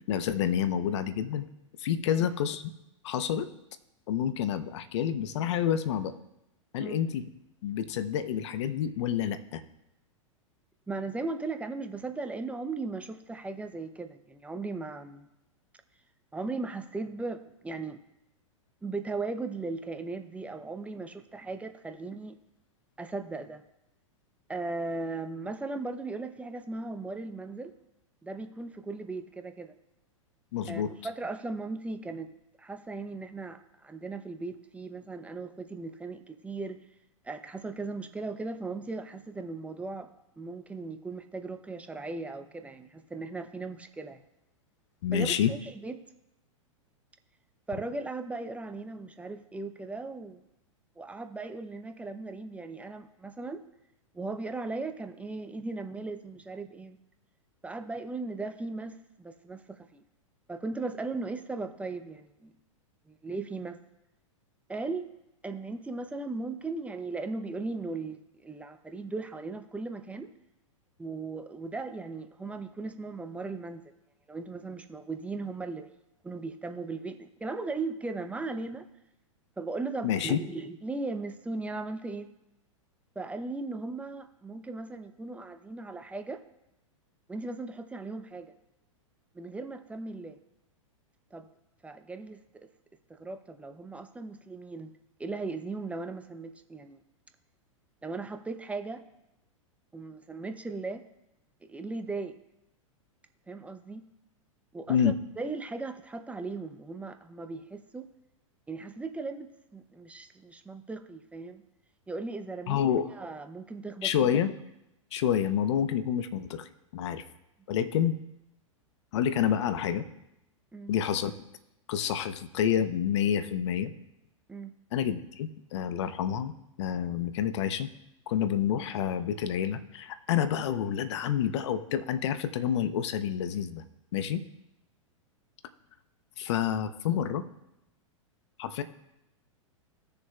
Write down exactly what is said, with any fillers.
لا بصدق ان هي موجودة عادي جدا، في كذا قصة حصلت ممكن ابقى احكيها لك، بس انا حابب اسمع بقى، هل مم. انت بتصدقي بالحاجات دي ولا لا؟ ما انا زي ما قلت لك، انا مش بصدق لان عمري ما شفت حاجه زي كده. يعني عمري ما عمري ما حسيت ب يعني بتواجد للكائنات دي، او عمري ما شفت حاجه تخليني اصدق ده. آم، مثلا برضو بيقولك في حاجه اسمها عمار المنزل، ده بيكون في كل بيت كده كده. آه، في مظبوط. فتره اصلا مامتي كانت حاسه يعني ان احنا عندنا في البيت، في مثلا انا واخواتي بنتخانق كتير، آه، حصل كذا مشكله وكده، فمامتي حست ان الموضوع ممكن يكون محتاج رقيه شرعيه او كده، يعني حست ان احنا فينا مشكله يعني. فجابت ماشي. كده البيت، فالراجل قعد بقى يقرا علينا ومش عارف ايه وكده و... وقعد بقى يقول لنا كلام غريب. يعني انا مثلا وهو بيقرا عليا كان ايه، ايدي نملت ومش عارف ايه، فقعد بقى يقول ان ده فيه مس، بس مس خفيف. فكنت بسأله انه ايه السبب طيب، يعني ليه فيه مس؟ قال ان انتي مثلا ممكن، يعني لانه بيقول لي انه ال- العفاريت دول حوالينا في كل مكان، و... وده يعني هما بيكون اسمهم عمار المنزل، يعني لو انتوا مثلا مش موجودين هما اللي بيكونوا بيهتموا بالبيت، كلام غريب كده ما علينا. فبقول له طب ماشي. ليه يمسوني، انا عملت ايه؟ فقال لي ان هما ممكن مثلا يكونوا قاعدين على حاجه، وانت مثلا تحطي عليهم حاجه من غير ما تسمي الله. طب فجالي است- استغراب، طب لو هم اصلا مسلمين ايه اللي هيأذيهم لو انا ما سميتش، يعني لو انا حطيت حاجه وما سميتش الله ايه اللي يضايق؟ فاهم قصدي؟ واصلا امم. ازاي الحاجه هتتحط عليهم وهم هم بيحسوا؟ يعني حسيت الكلام مش مش مش منطقي، فاهم؟ يقول لي اذا رميت هو حاجه ممكن تخبط في الارض. شوية شوية الموضوع ممكن يكون مش منطقي، أنا عارف، ولكن هقول لك أنا بقى على حاجة. امم. دي حصلت قصة حقيقية مية في المية. امم. أنا جدتي آه الله يرحمها آه لما كانت عايشة كنا بنروح آه بيت العيلة، أنا بقى وولاد عمي بقى، وبتبقى أنت عارفة التجمع الأسري اللذيذ ده، ماشي. ففي مرة حرفيا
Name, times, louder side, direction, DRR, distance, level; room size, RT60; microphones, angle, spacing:
voice 1, 0.1-1.5 1.8-2.6 3.0-3.5 4.1-6.1 6.7-7.3 7.6-9.6 30.5-30.9 45.0-45.5 80.0-80.4 104.9-105.2 112.7-113.1 114.0-114.5 115.1-117.2 117.7-118.2 119.1-120.1 120.9-121.3 121.9-123.9 124.9-126.5 126.8-127.9 128.3-133.8 134.1-134.4 136.4-137.4 138.6-138.8, left 9 dB, 60° left, 11 dB, 0.8 m, -28 dB
voice 2, 10.9-15.3 16.3-18.0 18.8-22.4 23.0-23.6 24.5-27.7 28.2-29.8 30.6-32.3 32.6-36.8 37.2-40.1 40.4-44.2 45.1-46.0 47.7-50.4 51.0-53.6 54.1-57.0 57.6-60.0 60.5-62.5 63.1-63.8 64.7-65.1 65.4-70.3 71.0-73.9 74.3-75.9 76.2-78.9 79.6-82.3 83.2-86.4 87.3-88.5 89.3-90.4 91.3-91.5 91.8-92.7 93.1-94.9 95.2-97.0 98.0-99.0 99.9-101.0 101.6-102.4 103.5-104.0 104.7-108.1 108.7-111.6 112.1-112.8 113.1-114.1 120.7-120.9 124.5-124.7, right 3 dB, 10° right, 8 dB, 0.6 m, -37 dB
16.0 x 6.6 x 2.3 m, 0.89 s
hypercardioid pair, 100°, 17 cm